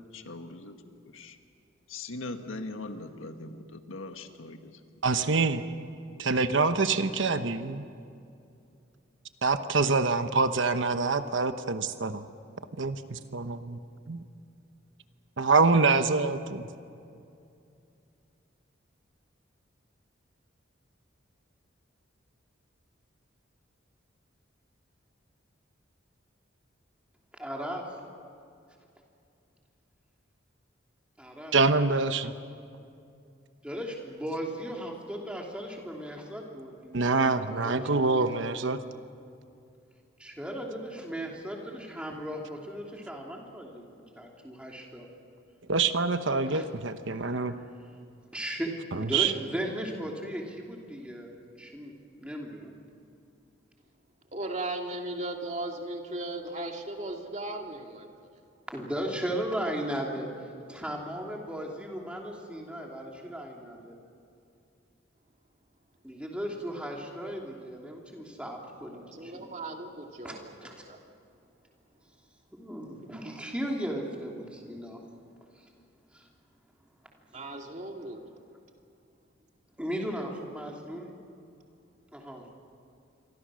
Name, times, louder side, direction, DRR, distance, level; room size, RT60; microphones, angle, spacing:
voice 1, 0.1-0.7 1.1-1.4 1.9-4.7 5.1-5.3, left 2 dB, 85° left, 6 dB, 1.7 m, -40 dB
voice 2, 5.0-5.6 6.2-7.9 9.4-12.2 12.7-13.8 14.1-14.2 15.4-16.7 31.5-32.3 36.9-38.8 45.7-47.5 48.9-49.3, right 4 dB, 70° right, 10 dB, 1.0 m, -25 dB
voice 3, 27.4-27.8 31.2-31.6 33.6-38.3 40.2-43.8 44.1-45.1 46.4-46.6 47.5-47.6 48.3-48.7 48.9-51.3 51.6-51.9 52.2-52.7 58.7-60.3 60.7-63.9 66.0-69.4 70.2-70.3 70.6-70.7 72.5-75.0 76.1-76.2 79.8-81.1 82.1-82.5, equal, 5° right, -1 dB, 3.1 m, -36 dB
voice 4, 54.3-58.1 68.9-71.0 73.1-73.4 77.3-78.2, right 2 dB, 35° right, 3 dB, 2.2 m, -37 dB
28.0 x 24.0 x 6.4 m, 2.5 s
head